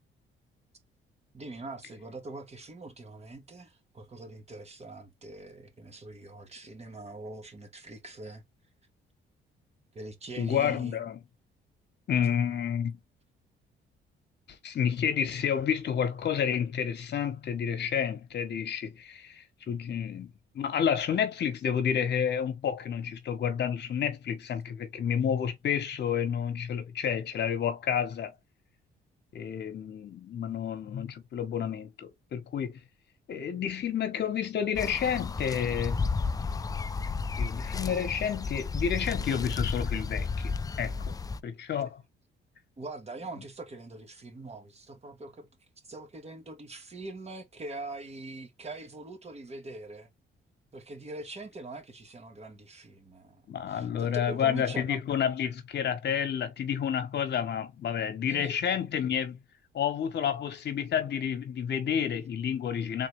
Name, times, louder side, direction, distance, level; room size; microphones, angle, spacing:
voice 1, 1.3-8.4 9.9-11.0 12.2-12.4 19.7-19.8 42.8-45.5 45.8-50.1 50.7-53.4 53.7-55.0 58.2-58.5, right 2 dB, 30° right, 1.3 m, -43 dB
voice 2, 10.4-11.2 12.1-13.0 14.5-28.3 29.3-32.7 33.3-36.1 37.3-41.1 41.4-42.0 53.5-59.4 59.7-63.1, left 8 dB, 60° left, 1.1 m, -30 dB
sound 1, 34.7-41.4, left 4 dB, 20° left, 0.3 m, -32 dB
3.8 x 3.2 x 3.2 m
cardioid pair, 90°, 20 cm